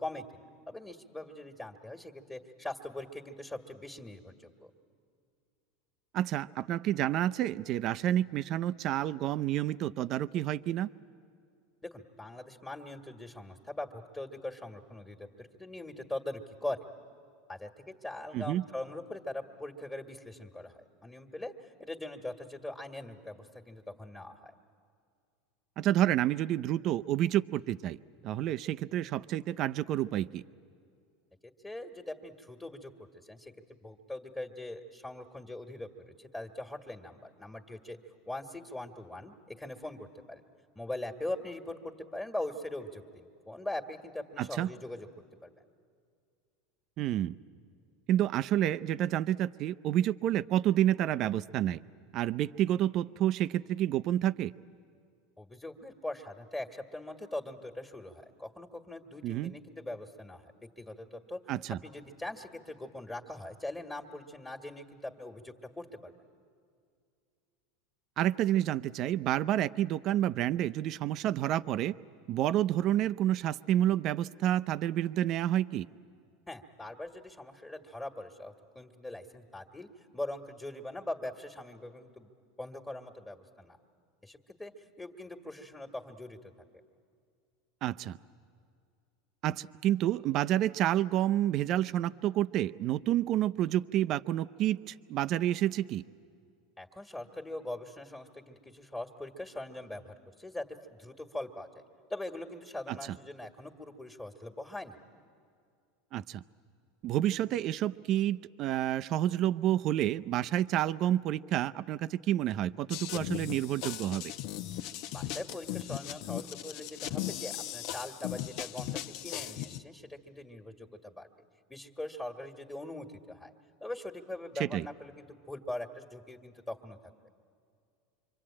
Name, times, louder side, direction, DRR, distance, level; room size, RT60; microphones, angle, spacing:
voice 1, 0.0-4.7 11.8-16.9 17.5-24.5 31.6-33.5 33.8-38.0 38.3-40.4 40.7-45.1 45.4-45.5 55.4-61.4 61.8-66.1 76.5-82.3 82.6-83.8 84.2-86.5 96.8-101.7 102.1-105.0 115.1-121.3 121.7-123.5 123.8-127.0, left 1 dB, 10° left, 1 dB, 1.8 m, -42 dB
voice 2, 6.1-10.9 18.3-18.6 25.8-28.0 28.2-30.4 44.4-44.7 47.0-47.4 48.1-51.8 52.1-54.5 59.2-59.5 61.5-61.8 68.2-71.9 72.3-75.9 87.8-88.2 89.4-96.0 102.9-103.0 106.1-106.4 107.0-114.3 124.6-124.9, right 12 dB, 50° right, 14 dB, 0.6 m, -29 dB
sound 1, 112.9-119.8, left 12 dB, 60° left, 0.8 m, -38 dB
26.0 x 24.5 x 8.8 m, 2.3 s
hypercardioid pair, 90°, 0 cm